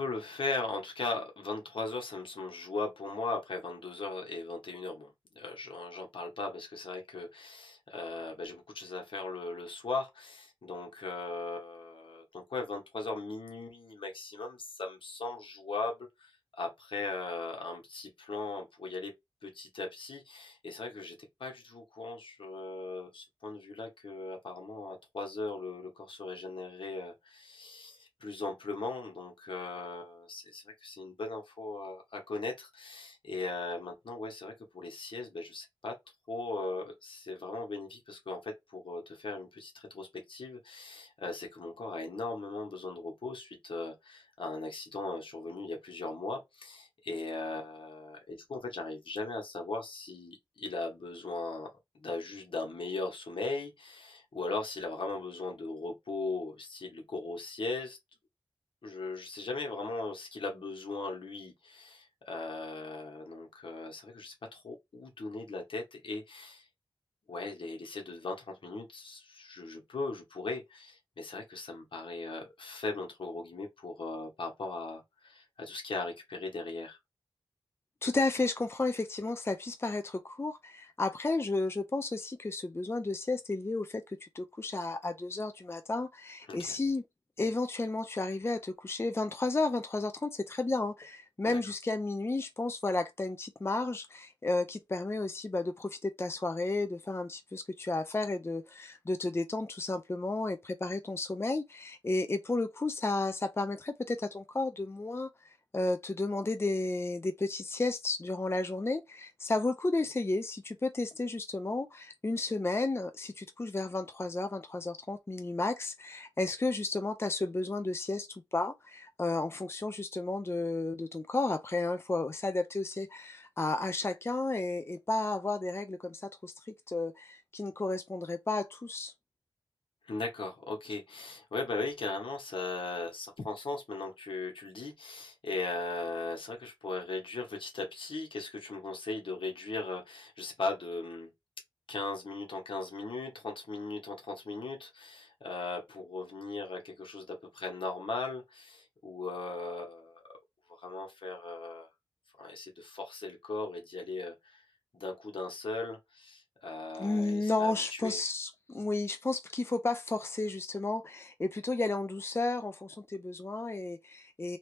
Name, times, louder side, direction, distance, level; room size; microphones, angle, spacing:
voice 1, 0.0-19.1 19.4-35.9 36.3-51.7 51.9-58.0 58.8-66.7 67.3-77.0 86.5-86.8 91.5-91.6 130.0-141.3 141.9-150.2 150.8-151.9 152.4-154.6 154.9-158.2, left 3 dB, 75° left, 1.3 m, -38 dB
voice 2, 78.0-87.0 87.4-129.1 157.0-164.6, left 2 dB, 30° left, 0.5 m, -33 dB
3.0 x 2.8 x 3.3 m
cardioid pair, 55°, 9 cm